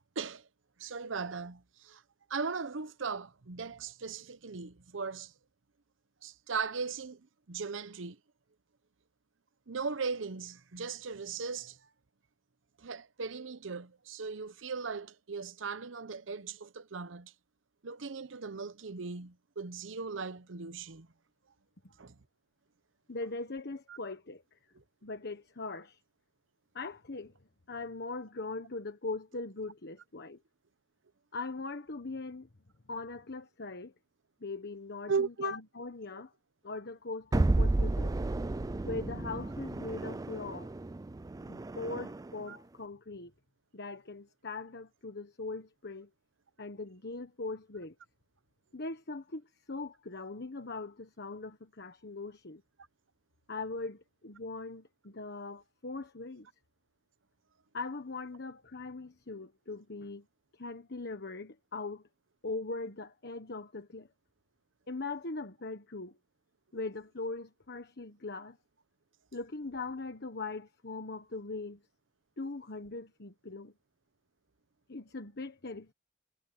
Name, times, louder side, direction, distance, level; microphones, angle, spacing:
voice 1, 0.2-0.5 0.8-2.0 2.3-5.3 6.2-7.2 7.5-8.2 9.7-11.8 12.8-17.3 17.8-21.1 22.0-22.1 23.9-24.0 35.1-35.5 42.5-42.6, right 5 dB, 80° right, 0.9 m, -38 dB
voice 2, 23.1-24.4 25.0-26.0 26.7-27.3 27.7-30.4 31.3-32.5 32.9-33.9 34.4-36.3 36.6-38.1 38.8-40.7 41.4-43.3 43.7-46.1 46.6-47.9 48.7-52.6 53.5-56.5 57.7-60.3 60.5-62.0 62.4-64.1 64.9-66.2 66.7-68.6 69.3-71.8 72.4-73.7 74.9-75.9, left 3 dB, 60° left, 1.4 m, -40 dB
sound 1, 37.3-42.4, right 2 dB, 20° right, 0.4 m, -32 dB
head